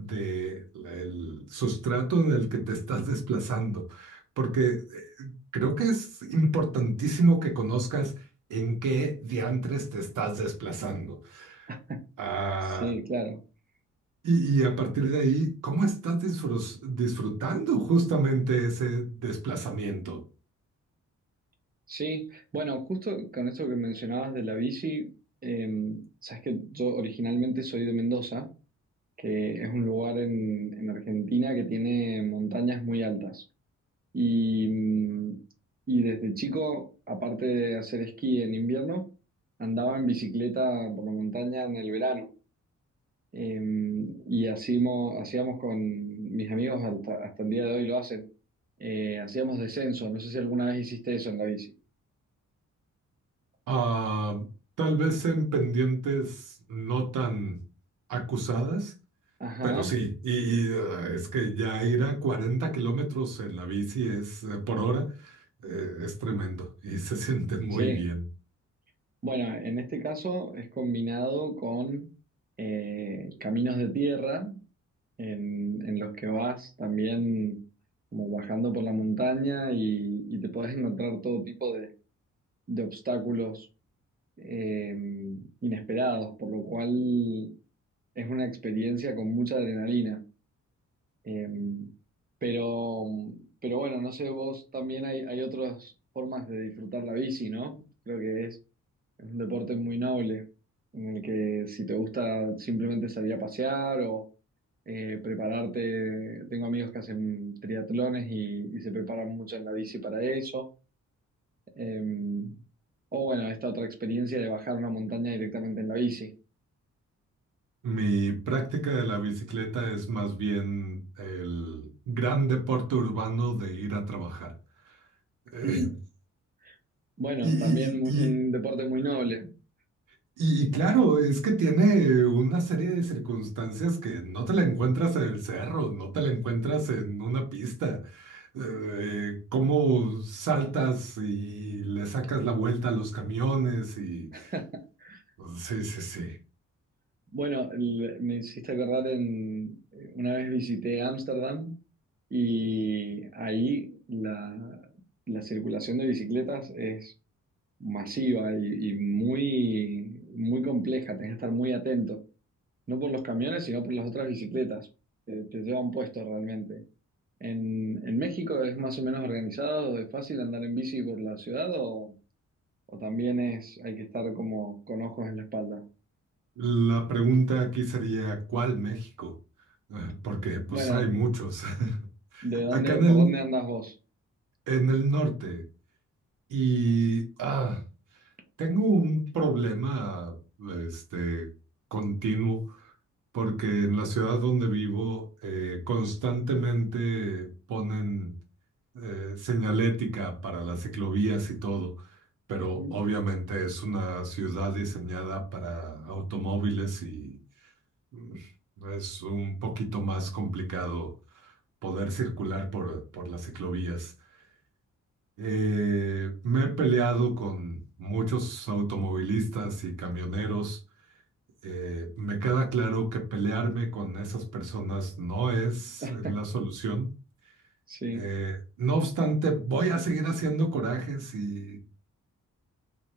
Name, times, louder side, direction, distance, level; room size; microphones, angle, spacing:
voice 1, 0.0-8.1 8.5-11.7 12.2-12.9 14.2-20.2 53.7-54.5 54.8-57.6 58.1-58.9 59.6-68.2 117.8-124.5 124.9-125.0 125.5-125.9 127.4-128.3 130.4-144.5 145.4-146.4 176.6-179.3 179.9-182.0 182.3-183.4 184.7-185.7 186.5-187.8 188.6-191.5 191.9-192.8 193.3-198.3 198.9-201.9 202.5-207.4 208.1-208.5 208.8-211.1 211.4-211.5 211.8-214.1 215.4-220.8 221.6-227.1 228.1-231.8, right 3 dB, 85° right, 1.0 m, -28 dB
voice 2, 12.8-13.4 21.9-25.1 25.4-28.5 29.2-33.4 34.1-35.4 35.9-39.0 39.6-42.3 43.3-48.2 48.8-51.7 59.4-59.9 67.8-68.0 69.2-72.1 72.6-74.6 75.2-77.6 78.1-81.9 82.7-83.7 84.4-87.5 88.2-90.2 91.2-91.9 92.4-98.6 99.2-100.4 100.9-104.2 104.9-110.7 111.8-112.6 113.1-116.3 125.6-125.9 126.6-126.8 127.2-129.5 144.3-144.7 145.0-145.2 147.3-151.7 152.3-154.8 155.3-157.1 157.8-162.2 162.9-164.9 165.3-166.8 167.4-172.1 172.9-175.8 180.7-181.2 182.4-184.0 202.7-203.0 226.0-226.4 227.9-228.2, right 2 dB, 30° right, 0.9 m, -30 dB
3.1 x 2.5 x 4.4 m
cardioid pair, 105°, 30 cm